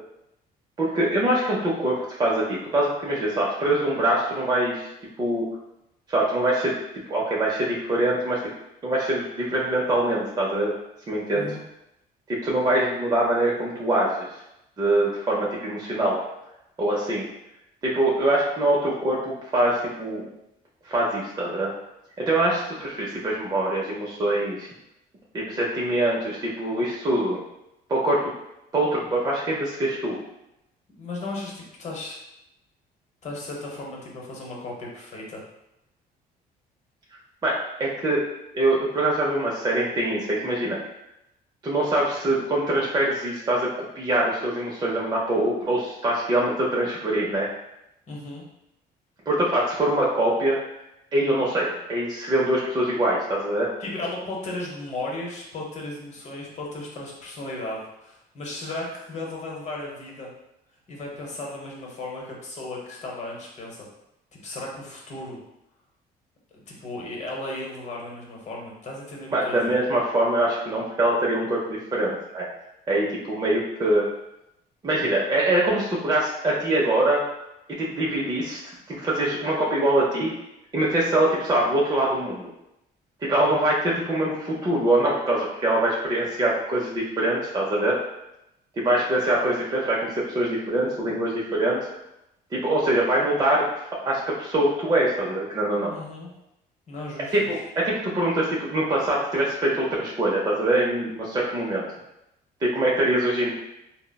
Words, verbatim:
Porque eu não acho que é o teu corpo que te faz a ti. Tu estás a imagina, sei lá, se perdes um braço, tu não vais, tipo, sei lá, tu não vais ser, tipo, ok, vais ser diferente, mas tipo, não vais ser diferente mentalmente, estás a ver? Se me entendes. Hum. Tipo, tu não vais mudar a maneira como tu ages, de, de forma, tipo, emocional, ou assim. Tipo, eu acho que não é o teu corpo que faz, tipo, faz isto, estás a ver? Então eu acho que tu transferes, tipo, as memórias, emoções, tipo, sentimentos, tipo, isso tudo, para o corpo, para outro corpo, acho que é de seres tu. Mas não achas tipo, estás, estás de certa forma tipo, a fazer uma cópia perfeita? Bem, é que eu, eu por acaso já vi uma série que tem isso, é que imagina, tu não sabes se quando transferes isso estás a copiar as tuas emoções a mudar para o outro ou se estás realmente a transferir, né? Uhum. Por outra parte, se for uma cópia, aí eu não sei, aí seriam duas pessoas iguais, estás a ver? Tipo, ela pode ter as memórias, pode ter as emoções, pode ter os traços de personalidade, mas será que ela vai levar a vida e vai pensar da mesma forma que a pessoa que estava antes pensa? Tipo, será que o futuro, tipo, ela ia levar da mesma forma? Estás a entender o que eu Mas, estou a da dizer? mesma forma, eu acho que não, porque ela teria um corpo diferente, né? Aí, tipo, meio que. Imagina, é- era como se tu pegasses a ti agora e, tipo, dividisse, tipo, fazias uma cópia igual a ti e metesse ela, tipo, sabe, do outro lado do mundo. Tipo, ela não vai ter, tipo, o mesmo futuro, ou não, por causa porque ela vai experienciar coisas diferentes, estás a ver? Tipo, vai experienciar coisas diferentes, vai conhecer pessoas diferentes, línguas diferentes. Tipo, ou seja, vai mudar, acho que a pessoa que tu és, estás a ver? Querendo ou não. Uhum. Não, É justo, tipo, justo. é tipo tu perguntas tipo, no passado se tivesse feito outra escolha, estás a ver? Em um certo momento. Tipo, como é que estarias hoje em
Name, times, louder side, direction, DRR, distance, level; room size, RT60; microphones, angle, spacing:
voice 1, 0.8-4.9 5.2-5.5 6.1-6.7 7.1-8.4 8.8-10.7 11.1-11.5 12.3-14.2 14.8-16.2 16.8-17.3 17.8-20.2 20.9-21.7 22.2-24.7 25.3-27.4 27.9-28.2 28.7-30.2 37.4-38.2 38.5-40.8 41.6-47.5 49.3-50.6 51.1-53.7 69.3-72.5 72.9-74.1 74.8-77.2 77.8-78.6 78.9-80.3 80.7-82.5 83.2-88.0 88.8-91.8 92.5-95.9 97.3-101.9 102.6-103.5, right 1 dB, 25° right, -4 dB, 0.5 m, -24 dB
voice 2, 31.0-32.2 33.2-35.4 48.1-48.4 53.8-60.3 60.9-63.9 64.4-65.4 66.5-69.8 95.9-96.3 96.9-97.6, left 2 dB, 40° left, -2 dB, 0.9 m, -35 dB
3.7 x 2.0 x 2.2 m, 0.85 s
cardioid pair, 110°, 17 cm